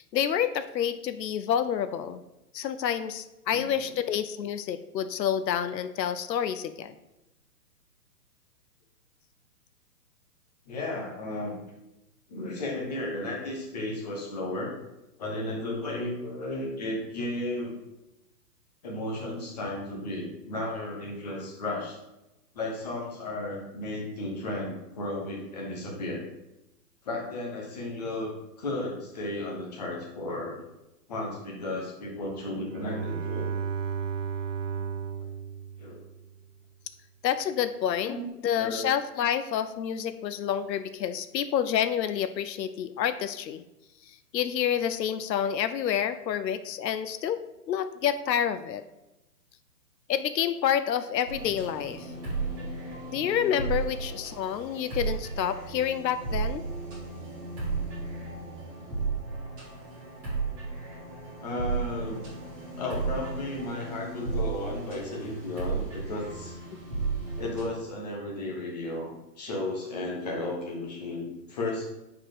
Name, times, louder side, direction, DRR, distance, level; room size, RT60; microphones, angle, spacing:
voice 1, 0.0-2.2 2.5-6.9 37.2-38.2 38.4-43.6 44.3-47.4 47.7-48.8 50.1-52.1 53.1-56.6, left 9 dB, 90° left, 12 dB, 0.6 m, -28 dB
voice 2, 10.7-11.6 12.3-14.8 15.2-17.8 18.8-22.0 22.5-26.2 27.0-30.6 31.1-33.5 35.8-36.0 38.0-38.3 38.6-38.9 61.4-62.3 62.8-66.6 67.4-71.9, left 1 dB, 25° left, -1 dB, 1.1 m, -34 dB
Bowed string instrument, 32.6-36.4, right 6 dB, 50° right, 0.8 m, -34 dB
sound 1, 51.3-67.7, right 4 dB, 15° right, 1.9 m, -34 dB
5.7 x 4.6 x 4.9 m, 0.95 s
hypercardioid pair, 175°, 49 cm